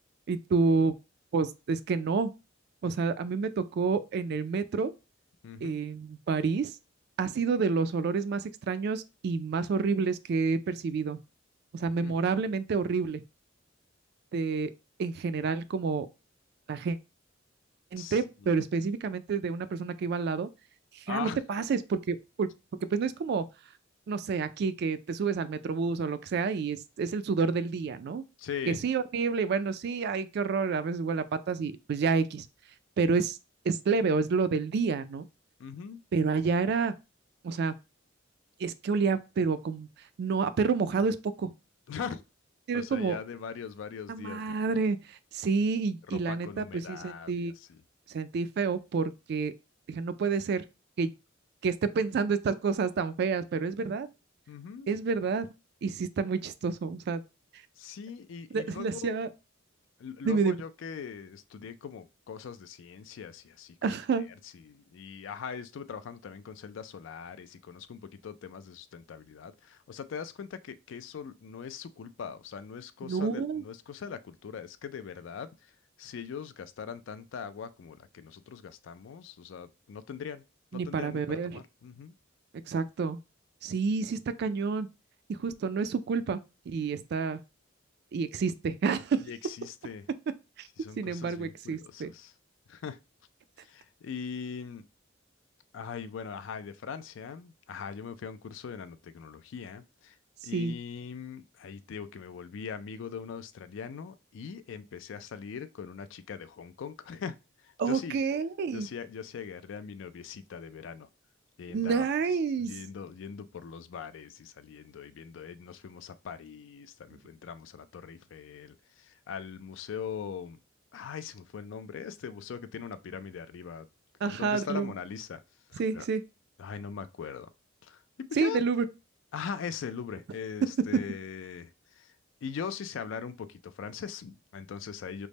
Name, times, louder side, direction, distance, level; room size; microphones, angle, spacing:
voice 1, 0.3-1.0 1.3-2.3 2.8-4.9 5.6-6.8 7.2-11.2 11.7-13.2 14.3-14.7 15.0-16.1 16.7-17.0 17.9-20.5 20.9-22.5 22.9-23.4 24.1-28.2 28.7-32.5 33.0-33.4 33.6-35.2 36.1-36.9 37.4-37.7 38.6-39.9 40.2-41.5 42.7-43.2 44.1-47.5 48.1-49.5 49.9-50.6 51.0-51.1 51.6-54.1 54.9-55.5 55.8-57.2 58.5-59.3 60.2-60.6 63.8-64.3 73.0-73.6 80.7-81.6 82.7-83.2 83.6-84.9 85.3-86.4 86.7-87.4 88.1-89.2 90.6-90.7 91.0-92.1 100.5-100.7 107.8-108.9 111.7-112.7 124.2-124.9 125.8-126.2 128.4-128.8, right 5 dB, 55° right, 0.3 m, -29 dB
voice 2, 5.4-5.8 12.0-12.1 18.0-18.6 21.1-21.4 28.4-28.8 35.6-36.0 41.9-42.2 42.7-44.8 46.1-47.8 54.5-54.9 57.8-59.1 60.0-63.8 64.6-75.7 76.0-80.4 80.7-82.1 89.3-90.0 90.8-92.3 92.7-93.0 93.6-94.8 95.7-100.2 100.4-107.4 107.6-108.2 108.7-111.1 111.6-112.1 112.6-120.6 120.9-123.9 124.3-125.4 125.7-126.1 126.6-127.5 127.8-128.6 129.3-132.1 132.4-135.3, left 6 dB, 65° left, 0.3 m, -41 dB
3.3 x 2.1 x 4.0 m
head